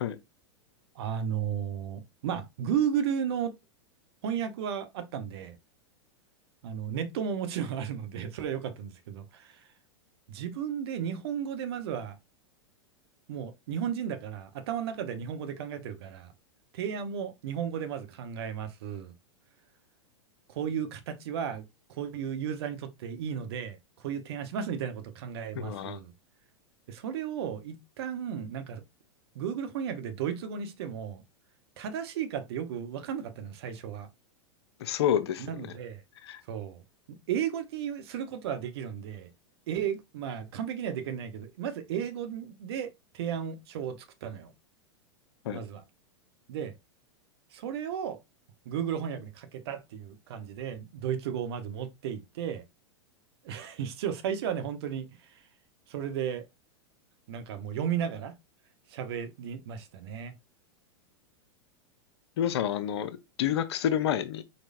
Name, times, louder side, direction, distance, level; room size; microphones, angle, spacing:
voice 1, 0.9-3.5 4.2-5.6 6.6-9.6 10.3-12.2 13.3-16.3 16.7-19.1 20.5-21.6 22.0-23.8 24.0-26.1 26.9-28.8 29.3-31.2 31.8-34.1 35.5-36.0 36.5-36.8 37.1-39.3 39.7-44.5 45.5-45.8 46.5-46.7 47.5-48.2 48.6-52.6 53.4-55.4 55.9-56.4 57.3-58.4 58.9-60.3, right 8 dB, 60° right, 1.1 m, -34 dB
voice 2, 25.5-26.0 34.8-35.5 36.2-36.4 45.4-45.6 62.4-64.4, left 10 dB, 65° left, 0.8 m, -29 dB
4.7 x 4.3 x 2.6 m
hypercardioid pair, 100°, 15 cm